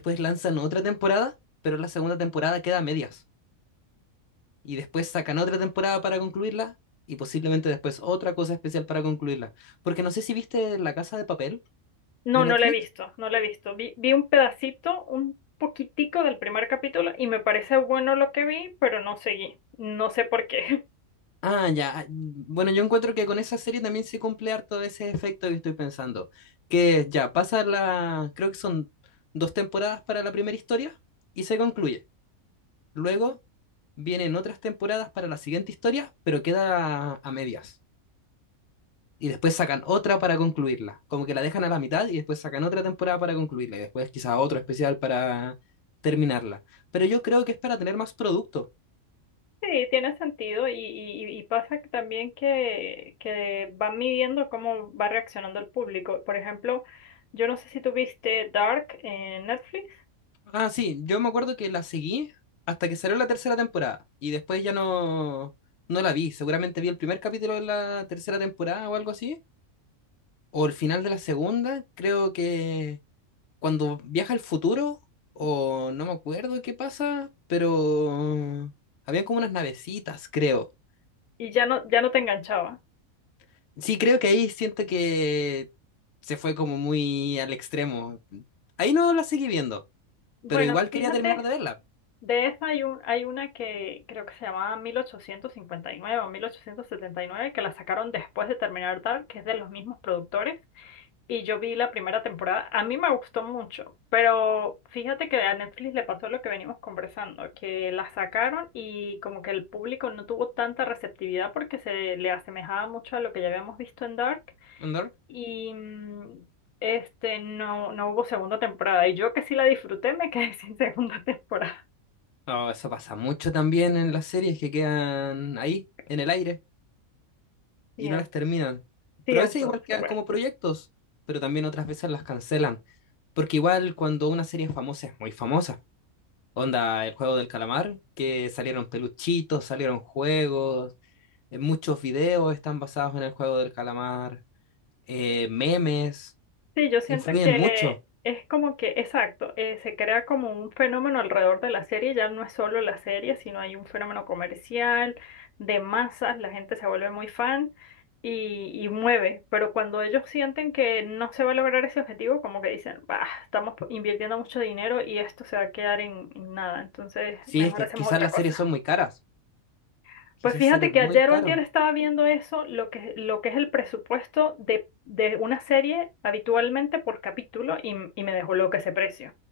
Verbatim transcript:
Después lanzan otra temporada, pero la segunda temporada queda a medias. Y después sacan otra temporada para concluirla, y posiblemente después otra cosa especial para concluirla. Porque no sé si viste La Casa de Papel. No, no la he visto, no la he visto. Vi, vi un pedacito, un poquitico del primer capítulo, y me parece bueno lo que vi, pero no seguí. No sé por qué. Ah, ya. Bueno, yo encuentro que con esa serie también se cumple harto ese efecto que estoy pensando. Que ya pasa la... Creo que son dos temporadas para la primera historia y se concluye. Luego vienen otras temporadas para la siguiente historia, pero queda a medias. Y después sacan otra para concluirla. Como que la dejan a la mitad y después sacan otra temporada para concluirla. Y después quizás otro especial para terminarla. Pero yo creo que es para tener más producto. Sí, tiene sentido y, y, y pasa que también que, que van midiendo cómo va reaccionando el público. Por ejemplo, yo no sé si tú viste Dark en Netflix. Ah, sí, yo me acuerdo que la seguí hasta que salió la tercera temporada y después ya no, no la vi. Seguramente vi el primer capítulo de la tercera temporada o algo así. O el final de la segunda, creo que cuando viaja al futuro, o no me acuerdo qué pasa, pero... Había como unas navecitas, creo. Y ya no, ya no te enganchaba. Sí, creo que ahí siento que se fue como muy al extremo. Ahí no la seguí viendo. Pero bueno, igual quería fíjate, terminar de verla. De esa hay, un, hay una que creo que se llamaba mil ochocientos cincuenta y nueve o mil ochocientos setenta y nueve, que la sacaron después de terminar Dark, que es de los mismos productores. Y yo vi la primera temporada. A mí me gustó mucho, pero fíjate que a Netflix le pasó lo que venimos conversando, que la sacaron y como que el público no tuvo tanta receptividad porque se le asemejaba mucho a lo que ya habíamos visto en Dark. ¿En Dark? Y este no, no hubo segunda temporada. Y yo que sí la disfruté, me quedé sin segunda temporada. Oh, eso pasa mucho también en las series que quedan ahí, en el aire. Y sí, no las terminan. Pero a veces igual quedan como proyectos. Pero también otras veces las cancelan. Porque igual cuando una serie es famosa es muy famosa. Onda El Juego del Calamar, que salieron peluchitos, salieron juegos, eh, muchos videos están basados en El Juego del Calamar, eh, memes. Sí, yo siento que mucho. Es como que, exacto, eh, se crea como un fenómeno alrededor de la serie. Ya no es solo la serie, sino hay un fenómeno comercial, de masas, la gente se vuelve muy fan. Y, y mueve, pero cuando ellos sienten que no se va a lograr ese objetivo, como que dicen, bah, estamos invirtiendo mucho dinero y esto se va a quedar en, en nada. Entonces, sí, es que quizás las series son muy caras. Pues quizás fíjate que ayer o antier estaba viendo eso, lo que, lo que es el presupuesto de, de una serie habitualmente por capítulo, y, y me dejó loco ese precio.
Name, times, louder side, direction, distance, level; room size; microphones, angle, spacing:
voice 1, 0.0-1.3 1.6-3.2 4.6-6.7 7.1-11.6 12.3-12.7 21.4-26.4 26.7-28.9 29.3-30.9 31.4-32.0 33.0-33.3 34.0-37.7 39.2-45.5 46.0-46.6 46.9-48.6 60.5-62.3 62.7-65.5 65.9-69.4 70.5-73.0 73.6-75.0 75.4-78.7 79.1-80.6 83.8-85.7 86.3-88.4 88.8-89.8 90.5-91.7 114.8-115.1 122.5-125.8 126.1-126.6 128.0-128.8 129.3-130.8 131.3-132.8 133.4-135.8 136.6-140.9 141.5-144.4 145.1-146.3 147.1-147.9 167.5-169.1 170.7-171.6, left 4 dB, 65° left, 0.7 m, -26 dB
voice 2, 12.3-15.3 15.6-19.5 19.8-20.8 49.6-59.8 81.4-82.8 90.4-91.4 92.2-101.0 101.3-103.8 104.1-114.4 114.7-114.8 115.3-116.4 116.8-121.8 128.0-128.2 129.3-130.1 146.8-147.9 148.2-157.9 158.2-168.6 170.1-179.3, left 8 dB, 90° left, 1.1 m, -27 dB
2.8 x 2.1 x 3.1 m
omnidirectional pair, 1.5 m